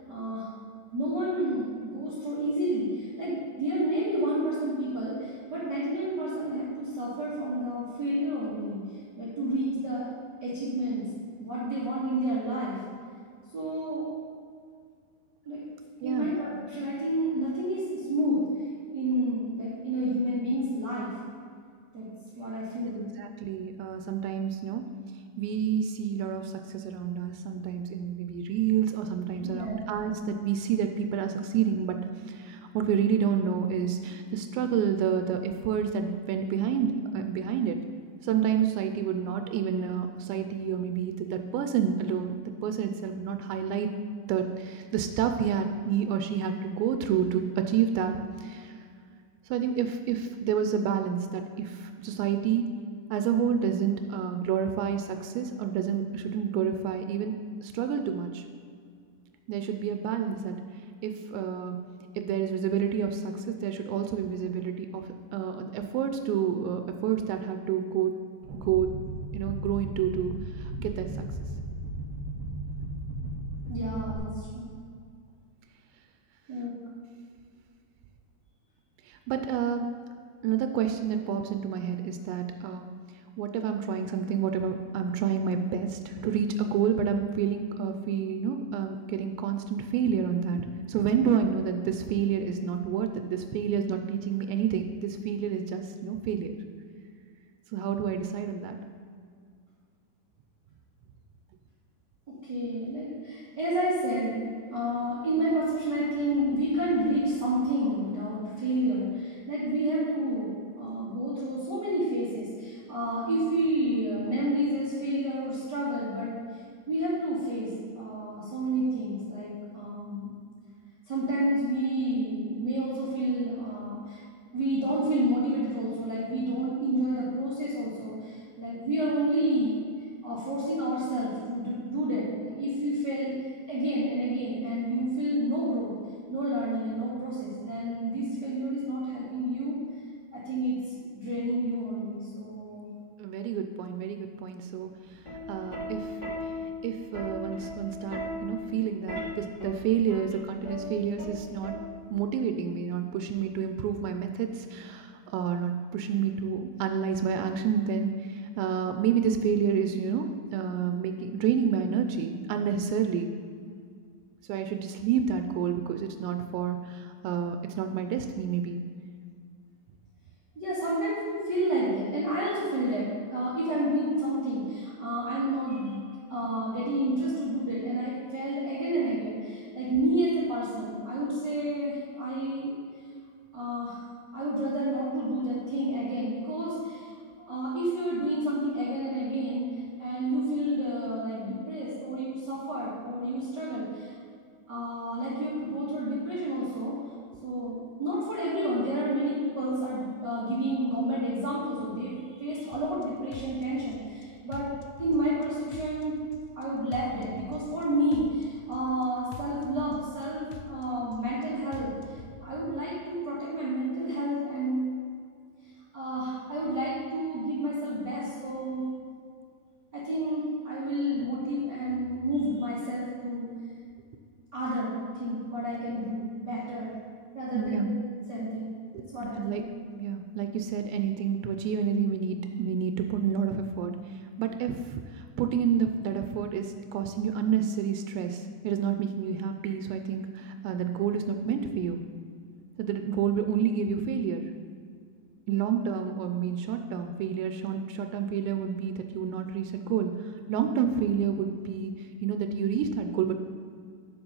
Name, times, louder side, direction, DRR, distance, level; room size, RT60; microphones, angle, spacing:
voice 1, 0.1-0.5 0.9-10.1 10.4-11.1 11.4-12.8 13.5-14.1 15.4-15.6 16.0-18.4 18.9-21.1 21.9-22.1 22.3-23.0 29.4-29.8 73.7-74.7 76.5-76.7 102.3-116.6 116.9-120.3 121.1-124.2 124.5-129.8 130.2-133.4 133.7-135.9 136.3-139.8 140.3-140.8 141.1-142.9 170.5-176.0 176.3-182.7 183.5-184.0 184.3-194.1 194.7-197.0 197.4-204.7 205.0-206.2 206.5-214.8 215.9-218.9 219.9-223.5 224.5-226.9 227.3-228.7 229.1-229.6, right 1 dB, 40° right, -9 dB, 1.7 m, -30 dB
voice 2, 16.0-16.6 23.0-24.8 25.4-32.0 32.3-37.8 38.2-43.9 44.3-48.8 49.5-52.7 53.1-57.4 57.6-58.4 59.5-60.6 61.0-61.8 62.2-68.2 68.7-68.9 69.3-71.1 79.1-79.9 80.4-82.9 83.4-96.5 97.7-98.8 143.2-144.9 145.5-146.1 146.8-151.8 152.1-163.3 164.5-168.8 227.5-227.9 228.9-229.6 230.0-242.0 242.8-244.5 245.5-253.3, right 8 dB, 90° right, 6 dB, 2.9 m, -29 dB
sound 1, 68.4-74.2, right 2 dB, 65° right, 1.7 m, -36 dB
Plucked string instrument, 145.1-152.3 153.4-153.7, left 1 dB, 25° left, 3.0 m, -38 dB
sound 2, 202.7-203.0 203.3-204.2 204.5-205.4 205.7-206.6 206.9-207.8 208.1-209.0 209.3-210.2 210.5-211.4 211.7-212.3, left 6 dB, 85° left, 2.0 m, -45 dB
9.8 x 6.9 x 5.5 m, 2.2 s
omnidirectional pair, 5.0 m